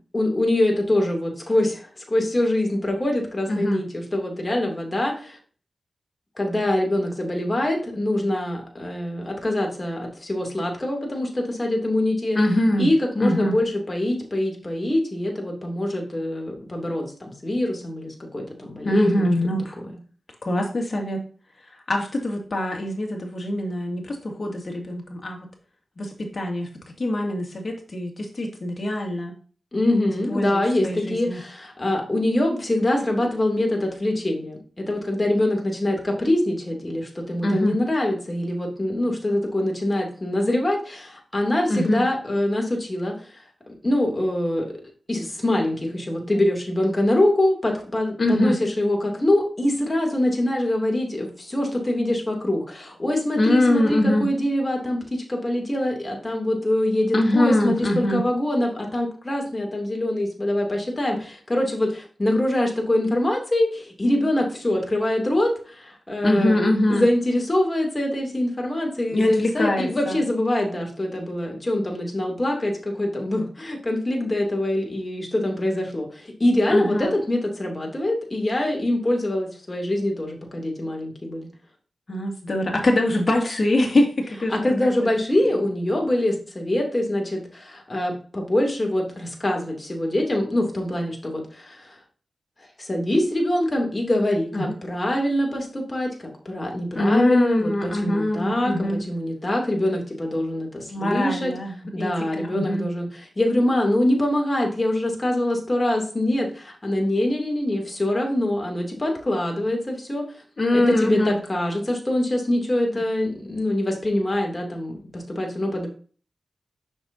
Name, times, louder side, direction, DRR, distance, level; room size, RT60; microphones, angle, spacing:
voice 1, 0.1-5.4 6.4-12.4 12.8-19.3 29.7-44.7 45.1-66.5 66.9-81.5 84.5-92.0 92.8-101.5 101.9-103.1 103.4-110.2 110.7-115.9, left 1 dB, 30° left, 1 dB, 2.6 m, -24 dB
voice 2, 3.5-3.8 12.3-12.9 13.2-13.6 18.8-19.8 20.4-21.2 21.7-25.5 26.0-26.7 27.0-29.3 30.3-31.4 37.4-37.8 41.7-42.0 48.2-48.6 53.4-54.3 57.1-58.2 66.2-67.0 69.1-70.2 76.7-77.1 82.1-84.6 85.4-85.5 94.5-94.8 96.9-99.0 100.9-102.9 110.6-111.4 112.9-113.0, left 1 dB, 50° left, 2 dB, 2.2 m, -23 dB
6.9 x 6.4 x 2.7 m, 0.41 s
cardioid pair, 45°, 0 cm